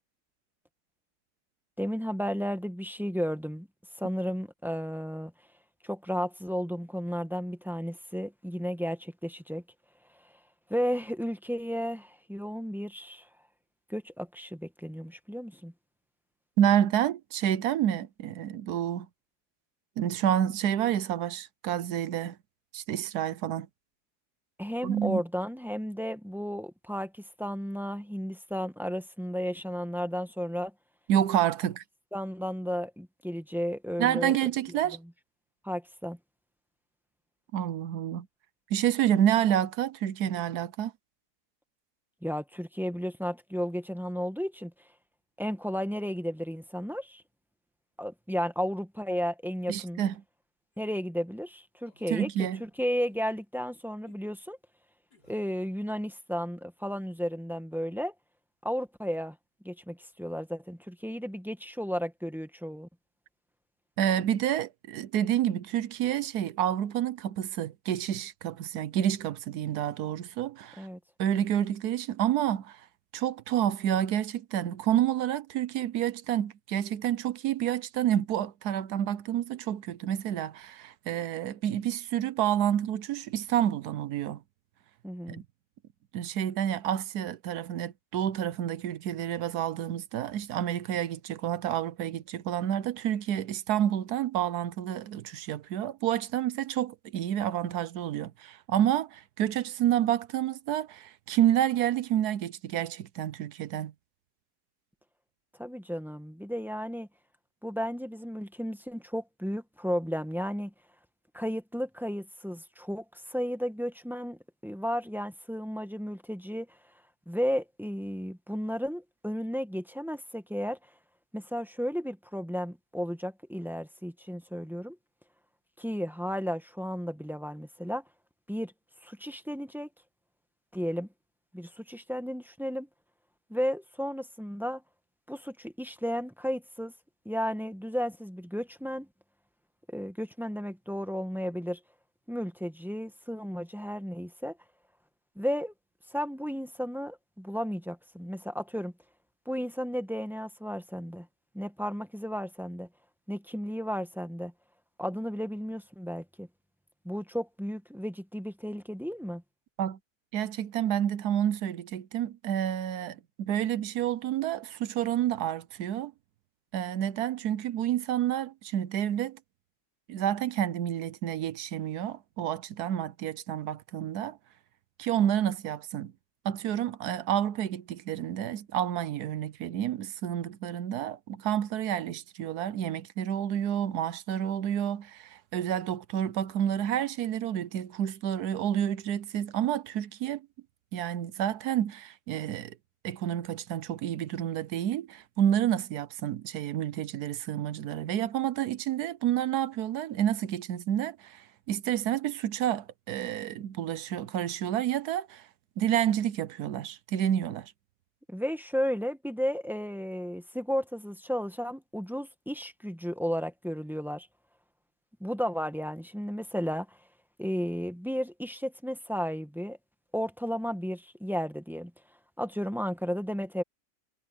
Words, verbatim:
Demin haberlerde bir şey gördüm. Sanırım eee, çok rahatsız olduğum konulardan bir tanesi yine gerçekleşecek. Ve ülkeye yoğun bir göç akışı bekleniyormuş biliyor musun? Nereden? Şeyden mi? Ee, bu şu an şey var ya, savaş Gazze ile işte İsrail falan. Hem Onun- oradan hem de bu Pakistan'la Hindistan arasında yaşananlardan sonra Yok artık. Pakistan'dan da geleceği Nereden öyle gelecekler? söyleniyormuş. Pakistan. Allah Allah. Bir şey söyleyeceğim. Ne alaka? Türkiye ne alaka? Ya Türkiye biliyorsun artık yol geçen han olduğu için en kolay nereye gidebilir insanlar? A- Yani Avrupa'ya en yakın İşte nereye gidebilir? Türkiye'ye ki Türkiye. Türkiye'ye geldikten sonra biliyorsun e, Yunanistan falan üzerinden böyle Avrupa'ya geçmek istiyorlar zaten. Türkiye'yi de bir geçiş olarak görüyor çoğu. Ee, bir de e, dediğin gibi Türkiye şey Avrupa'nın kapısı, geçiş kapısı, yani giriş kapısı diyeyim daha doğrusu. Evet. Öyle gördükleri için ama çok tuhaf ya gerçekten. Konum olarak Türkiye bir açıdan gerçekten çok iyi, bir açıdan yani bu taraftan baktığımızda çok kötü. Mesela e, bir, bir sürü bağlantılı uçuş İstanbul'dan oluyor. Hı hı. Şeyden ya Asya tarafında, doğu tarafındaki ülkelere baz aldığımızda işte Amerika'ya gidecek olan, hatta Avrupa'ya gidecek olanlar da Türkiye İstanbul'dan bağlantılı uçuş yapıyor. Bu açıdan mesela çok iyi ve avantajlı oluyor. Ama göç açısından baktığımızda kimler geldi kimler geçti gerçekten Türkiye'den. Tabii canım. Bir de yani bu bence bizim ülkemizin çok büyük problem. Yani kayıtlı kayıtsız çok sayıda göçmen e, var. Yani sığınmacı, mülteci ve e, bunların önüne geçemezsek eğer mesela şöyle bir problem olacak ilerisi için söylüyorum ki hala şu anda bile var mesela bir suç işlenecek diyelim. Bir suç işlendiğini düşünelim ve sonrasında bu suçu işleyen kayıtsız yani düzensiz bir göçmen, e, göçmen demek doğru olmayabilir. Mülteci, sığınmacı her neyse ve sen bu insanı bulamayacaksın. Mesela atıyorum bu insanın ne D N A'sı var sende, ne parmak izi var sende, ne kimliği var sende. Adını bile bilmiyorsun belki. Bu çok büyük ve ciddi bir tehlike değil mi? Bak, gerçekten ben de tam onu söyleyecektim. Ee, böyle bir şey olduğunda suç oranı da artıyor. Ee, neden? Çünkü bu insanlar, şimdi devlet zaten kendi milletine yetişemiyor o açıdan, maddi açıdan baktığında, ki onları nasıl yapsın? Atıyorum e, Avrupa'ya gittiklerinde, işte Almanya'ya örnek vereyim, sığındıklarında kamplara yerleştiriyorlar. Yemekleri oluyor, maaşları oluyor, özel doktor bakımları, her şeyleri oluyor. Dil kursları oluyor ücretsiz, ama Türkiye yani zaten e, ekonomik açıdan çok iyi bir durumda değil. Bunları nasıl yapsın şeye, mültecileri, sığınmacıları, ve yapamadığı için de bunlar ne yapıyorlar? E nasıl geçinsinler? İster istemez bir suça e, bulaşıyor, karışıyorlar ya da dilencilik yapıyorlar, dileniyorlar. Ve şöyle bir de eee, sigortasız çalışan ucuz iş gücü olarak görülüyorlar. Bu da var yani. Şimdi mesela eee, bir işletme sahibi ortalama bir yerde diyelim. Atıyorum Ankara'da Demet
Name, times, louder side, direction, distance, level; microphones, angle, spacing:
voice 1, 1.8-3.7 4.0-5.3 5.8-9.6 10.7-13.3 13.9-15.7 24.6-30.7 32.1-34.4 35.6-36.2 42.2-44.7 45.4-47.2 48.0-50.0 50.8-54.6 55.3-58.1 58.6-59.3 59.6-62.9 70.8-71.0 85.0-85.4 105.6-107.1 107.6-110.7 111.3-116.7 117.3-120.8 121.3-125.0 125.8-128.1 128.5-128.7 129.0-129.9 130.7-131.1 131.5-132.9 133.5-134.8 135.3-136.9 137.2-139.1 139.9-141.8 142.3-144.6 145.3-145.7 146.1-148.9 149.5-151.3 151.5-152.9 153.3-154.5 155.0-156.5 157.0-159.4 208.3-214.3 215.2-217.0 217.4-219.8 220.1-221.9 222.4-223.6, equal, ahead, 1.0 m, -33 dB
voice 2, 16.6-19.1 20.0-22.4 22.7-23.7 24.8-25.2 31.1-31.8 34.0-35.0 37.5-38.3 38.7-40.9 49.7-50.1 52.1-52.6 64.0-70.9 71.2-72.8 73.1-84.4 85.3-85.4 86.1-103.9 159.8-160.0 160.3-166.1 166.7-169.4 170.1-174.4 175.0-176.1 176.4-190.5 190.9-192.7 193.0-205.5 205.8-207.7, right 10 dB, 80° right, 1.2 m, -29 dB
sound 1, 49.6-49.9 50.7-51.1 51.8-52.2 53.0-53.4 54.0-54.3 55.1-55.5, left 3 dB, 90° left, 7.4 m, -63 dB
omnidirectional pair, 1.7 m